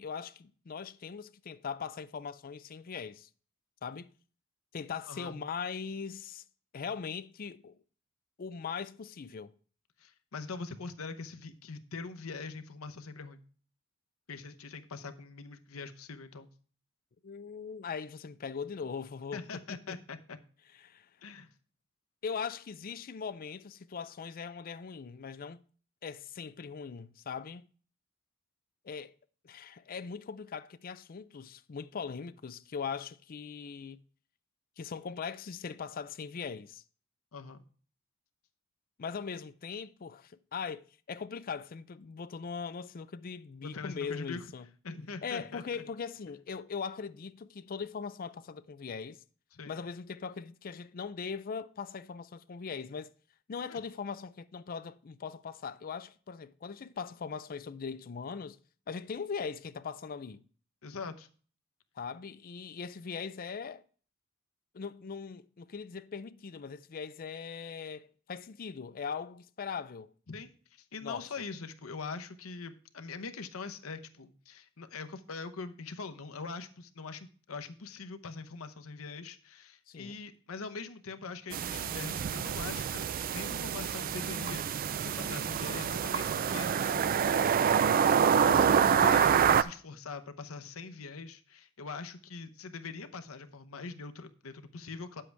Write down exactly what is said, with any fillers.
eu acho que nós temos que tentar passar informações sem viés, sabe? Tentar ser uhum. o mais... Realmente, o mais possível. Mas então você considera que, esse, que ter um viés de informação sempre é ruim? Porque a gente tem que passar com o mínimo de viés possível, então. Hum, aí você me pegou de novo. Eu acho que existem momentos, situações onde é ruim, mas não é sempre ruim, sabe? É, é muito complicado, porque tem assuntos muito polêmicos que eu acho que, que são complexos de serem passados sem viés. Aham. Uhum. Mas ao mesmo tempo... Ai, é complicado. Você me botou numa, numa sinuca de bico mesmo de isso. Bico. É, porque, porque assim, eu, eu acredito que toda informação é passada com viés, sim. Mas ao mesmo tempo eu acredito que a gente não deva passar informações com viés. Mas não é toda informação que a gente não, pode, não possa passar. Eu acho que, por exemplo, quando a gente passa informações sobre direitos humanos, a gente tem um viés que a gente tá passando ali. Exato. Sabe? E, e esse viés é... Não, não, não queria dizer permitido, mas esse viés é... faz sentido, é algo esperável. Sim, e Nossa. Não só isso, tipo, eu acho que a minha, a minha questão é, é tipo, é o, que, é o que a gente falou, não, eu, acho, não acho, eu acho impossível passar informação sem viés, e, mas ao mesmo tempo eu acho que a gente não acha que tem informação feita sem viés. Se esforçar para passar sem viés, eu acho que você deveria passar de forma mais neutra dentro do possível, claro.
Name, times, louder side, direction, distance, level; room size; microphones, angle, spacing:
voice 1, 0.0-3.3 3.8-4.1 4.7-6.4 6.7-7.8 8.4-9.5 17.2-20.0 20.8-21.1 22.2-25.6 26.0-27.7 28.8-29.1 29.4-34.0 34.8-36.8 39.0-44.7 45.2-49.2 49.7-53.1 53.5-58.6 58.9-60.4 62.0-63.8 64.7-70.1 71.0-71.3 79.9-80.2 88.2-88.7, left 6 dB, 45° left, 0.4 m, -40 dB
voice 2, 10.0-13.4 14.3-16.5 19.3-20.4 21.2-21.5 37.3-37.6 43.6-44.5 44.8-45.9 49.5-49.8 53.7-53.8 60.8-61.3 70.3-84.6 85.0-87.2 87.4-95.2, left 4 dB, 85° left, 0.9 m, -43 dB
sound 1, 81.5-89.6, right 7 dB, 45° right, 0.3 m, -27 dB
9.5 x 7.6 x 3.4 m
head